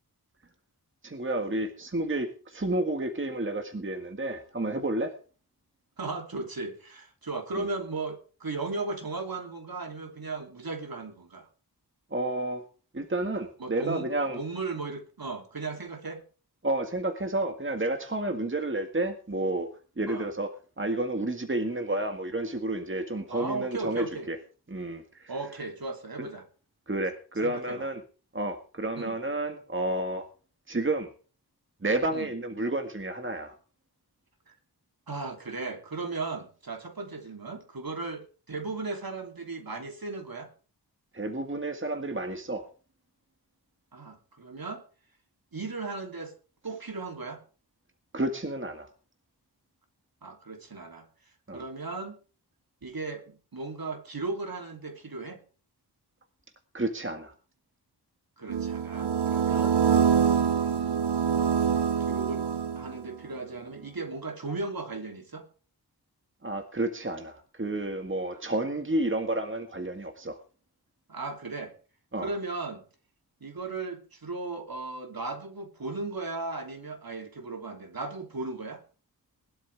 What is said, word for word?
친구야, 우리 스무 개, 스무 곡의 게임을 내가 준비했는데 한번 해볼래? 아, 좋지. 좋아. 음. 그러면 뭐 그 영역을 정하고 하는 건가? 아니면 그냥 무작위로 하는 건가? 어, 일단은 뭐 내가 동, 그냥 동물 뭐 이렇게, 어, 그냥 생각해? 어, 생각해서 그냥 내가 처음에 문제를 낼 때 뭐 예를 어. 들어서 아 이거는 우리 집에 있는 거야 뭐 이런 식으로 이제 좀 아, 범위는 오케이, 오케이, 오케이. 정해줄게. 음, 오케이, 좋았어. 그, 해보자. 그래. 생각해봐. 그러면은 어 응, 그러면은 어 지금 내 방에 응. 있는 물건 중에 하나야. 아, 그래. 그러면 자, 첫 번째 질문. 그거를 대부분의 사람들이 많이 쓰는 거야? 대부분의 사람들이 많이 써. 아, 그러면 일을 하는데 꼭 필요한 거야? 그렇지는 않아. 아, 그렇진 않아. 어. 그러면 이게 뭔가 기록을 하는데 필요해? 그렇지 않아. 그렇지 않아. 그러면 기록을 하는데 필요하지 않으면 이게 뭔가 조명과 관련이 있어? 아, 그렇지 않아. 그, 뭐, 전기 이런 거랑은 관련이 없어. 아, 그래. 어, 그러면 이거를 주로 어, 놔두고 보는 거야? 아니면 아 이렇게 물어보면 안 돼. 놔두고 보는 거야?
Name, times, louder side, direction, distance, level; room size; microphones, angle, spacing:
voice 1, 1.0-5.1 7.6-7.7 12.1-12.6 12.9-14.4 16.6-19.7 20.0-24.4 24.7-25.3 26.2-26.3 26.9-28.0 28.3-30.3 30.7-31.1 31.8-33.5 41.1-42.7 48.1-48.9 51.5-51.6 56.7-57.3 66.4-70.4 72.1-72.3, right 2 dB, 30° right, 1.8 m, -30 dB
voice 2, 6.0-11.5 13.6-14.1 14.3-16.2 20.1-20.3 23.3-24.3 25.3-26.5 27.4-27.9 28.9-29.2 32.1-32.3 34.5-34.6 35.1-40.5 43.9-44.8 45.5-46.3 46.6-47.4 50.2-51.1 51.5-52.2 52.8-55.4 58.4-59.8 60.3-61.0 62.0-62.4 62.8-65.5 71.1-71.7 72.2-72.8 73.4-78.8, right 3 dB, 60° right, 3.3 m, -36 dB
sound 1, 58.5-63.1, right 7 dB, 80° right, 0.9 m, -25 dB
21.0 x 12.0 x 3.5 m
wide cardioid pair, 90°, 40 cm